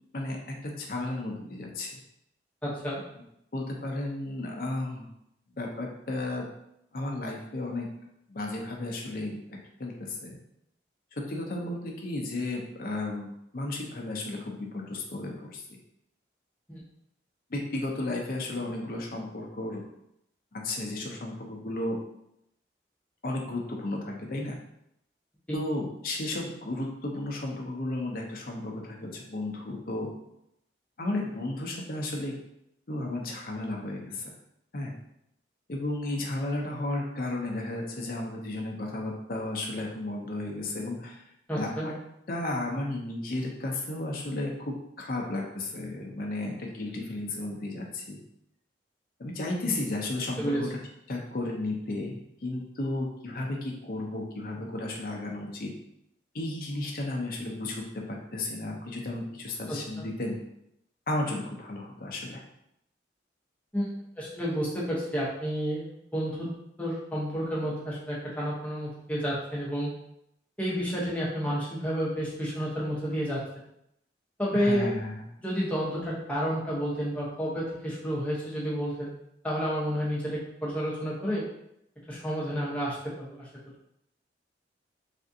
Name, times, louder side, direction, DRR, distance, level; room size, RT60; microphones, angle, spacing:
voice 1, 0.6-1.9 3.5-5.1 5.6-6.5 6.9-7.9 8.3-10.4 11.3-15.6 17.5-19.8 20.5-22.0 23.2-24.6 25.5-30.1 31.0-32.3 32.9-34.3 34.7-34.9 35.7-41.2 41.5-41.9 42.3-48.2 49.2-50.7 51.1-55.7 56.3-60.4 61.1-62.4 74.5-75.2, left 2 dB, 50° left, 0 dB, 0.5 m, -33 dB
voice 2, 2.6-3.0 16.7-16.8 25.5-25.6 41.5-41.9 49.6-49.7 50.4-50.6 59.7-60.1 63.7-63.9 64.2-66.5 66.8-69.9 70.6-73.6 74.4-74.9 75.4-79.1 79.4-81.4 82.1-83.5, equal, 10° left, -8 dB, 0.8 m, -30 dB
3.4 x 2.4 x 2.7 m, 0.79 s
head